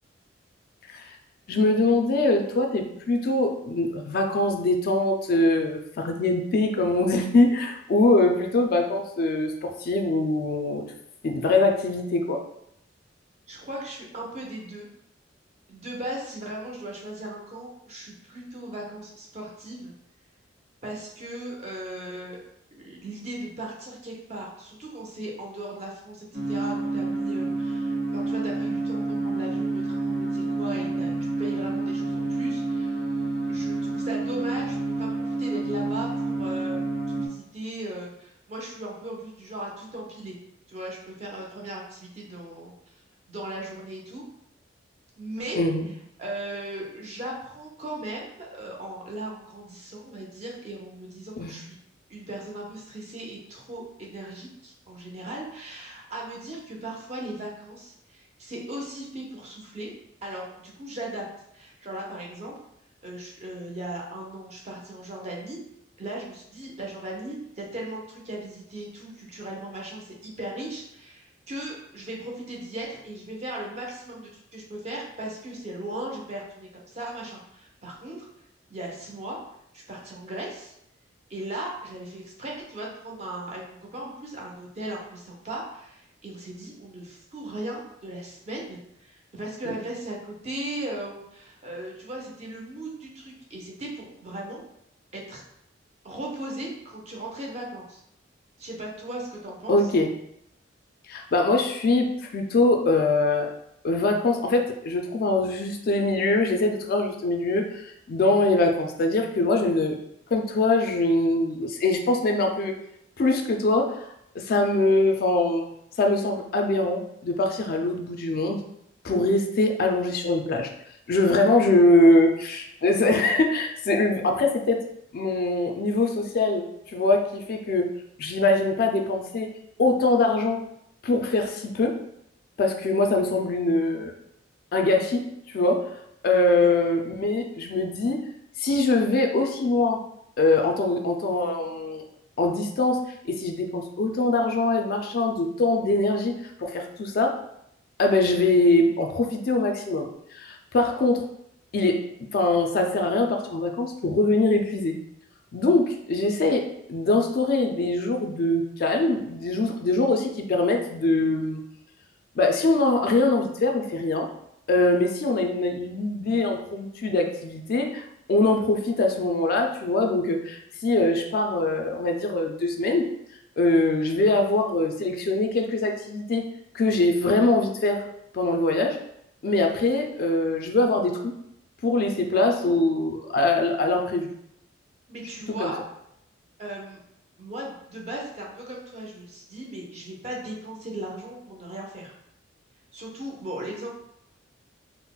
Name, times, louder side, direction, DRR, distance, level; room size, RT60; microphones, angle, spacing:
voice 1, 1.5-10.8 11.2-12.4 45.6-45.9 51.4-51.5 89.7-89.8 99.7-100.1 101.1-103.5 103.8-110.0 110.3-112.7 113.2-114.1 114.3-115.7 116.0-118.6 119.0-120.7 121.1-124.8 125.1-127.9 128.2-129.5 129.8-130.6 131.0-131.9 132.6-134.1 134.7-135.2 135.5-135.8 136.2-138.2 138.6-140.0 140.4-142.0 142.4-143.0 143.2-146.3 146.6-147.3 148.0-151.2 151.7-152.0 152.3-154.9 155.5-156.6 156.9-161.6 162.4-164.3 164.7-173.1 173.6-176.4 176.7-178.0 178.3-179.0 179.4-181.3 181.8-184.3 185.6-185.7, left 2 dB, 50° left, 4 dB, 0.3 m, -23 dB
voice 2, 13.5-14.9 15.7-19.9 20.8-22.4 22.7-33.0 33.5-35.1 35.4-36.8 37.1-40.4 40.7-42.7 43.3-44.2 45.2-45.6 46.2-51.8 52.1-59.9 60.2-61.2 61.5-62.6 63.0-65.6 66.0-78.3 78.7-79.4 79.7-80.7 81.3-94.6 95.1-95.4 96.0-98.0 98.6-99.8 185.1-185.8 186.6-187.0 187.4-192.1 192.9-193.9, right 1 dB, 35° right, -2 dB, 0.6 m, -37 dB
sound 1, 26.3-37.3, right 2 dB, 70° right, 0.9 m, -28 dB
3.8 x 2.0 x 2.2 m, 0.75 s
head